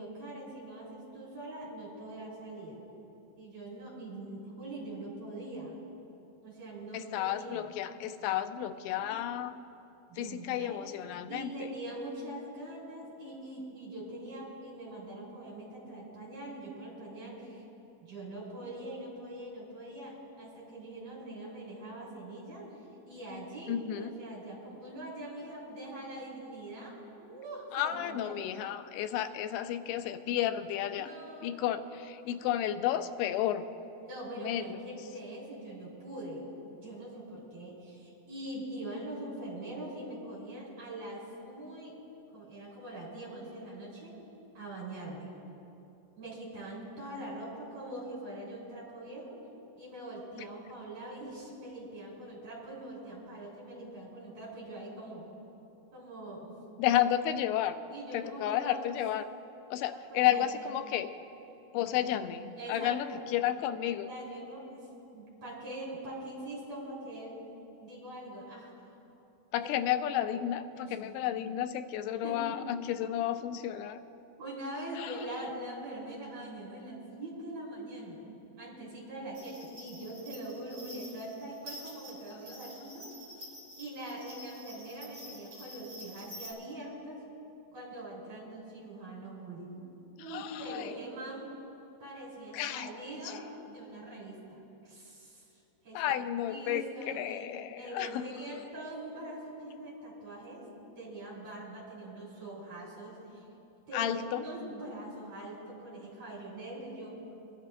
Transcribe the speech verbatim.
Karen, si no haces tú sola, no te voy a dar salida. Y yo no, y Juli, yo no podía. O sea, no Estabas podía. bloqueada, estabas bloqueada física y Y emocionalmente. tenía muchas ganas y, y, y yo tenía, y me mandaron obviamente a traer pañal, y yo con el pañal, yo no podía, y no podía, y no podía, hasta que yo dije, no, tráigame, deja vacinilla, y allí, o Ujú. sea, ya como uno allá mija, deja la dignidad, no, se Ay, no, mi rompe. hija, esa, esa sí que se pierde allá. Y No, con, y con el dos peor, no, pero ¿qué quieres menos. de eso? Yo no pude, yo no sé por qué. Y iban los enfermeros y me cogían a las muy, como- eran como las diez once de la noche, a bañarme. Me quitaban toda la ropa como si fuera yo un trapo viejo y me volteaban para un lado y me limpiaban con un trapo y me volteaban para el otro y me limpiaban con un trapo y yo ahí como, como, Dejándote llevar, y yo te como tocaba dejarte mirando, llevar. O sea, era algo así como que, poséyanme, hagan lo que exacto. quieran conmigo. Ya, yo no, pues, ¿para qué, para qué insisto? ¿Para qué digo algo? Ah, ¿Para qué me hago la digna? ¿Para qué me hago la digna si aquí eso no va, aquí eso no va a funcionar? una vez fue la, la enfermera a bañarme a las siete de la mañana, antesita de las siete y yo te lo juro, Julia, tal, tal cual como me trajo Dios al mundo, y la, y la enfermera me tenía con los pies así abiertos cuando va entrando un cirujano, Juli. Y, pero ese man parecía salido de una revista. Eso, Ay, no te listo, el, el man creo. tenía todo un brazo lleno de tatuajes, tenía barba, tenía unos ojazos, tenía Alto. unos brazos altos con ese cabello negro, y yo,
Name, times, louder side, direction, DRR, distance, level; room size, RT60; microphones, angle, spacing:
voice 1, 0.0-2.8 3.4-5.7 6.4-7.7 9.0-9.1 10.1-10.8 11.3-17.6 18.0-22.6 23.1-28.3 30.8-31.5 34.0-36.4 36.8-41.9 42.3-44.2 44.5-45.3 46.2-49.4 49.8-55.2 55.9-56.5 57.9-59.0 59.9-60.7 62.6-63.2 64.1-64.8 65.1-67.3 67.8-68.7 70.7-70.9 72.2-72.5 73.0-73.1 74.4-78.2 78.6-83.1 83.8-87.2 87.7-89.8 90.2-91.5 92.0-95.4 95.8-96.1 96.4-97.5 97.8-100.6 101.0-103.4 103.9-107.2, right 1 dB, 40° right, -5 dB, 4.6 m, -43 dB
voice 2, 6.9-9.6 10.2-11.5 23.7-24.1 27.7-31.1 31.4-33.7 34.4-34.7 56.8-57.8 58.1-59.3 59.7-61.1 61.7-63.1 63.3-64.1 69.5-74.0 75.0-75.1 90.3-90.8 92.5-92.9 96.0-98.2 103.9-104.4, left 11 dB, 85° left, 10 dB, 2.5 m, -32 dB
sound 1, 79.3-86.5, equal, 25° right, 2.1 m, -49 dB
23.5 x 12.0 x 2.6 m, 2.8 s
omnidirectional pair, 4.4 m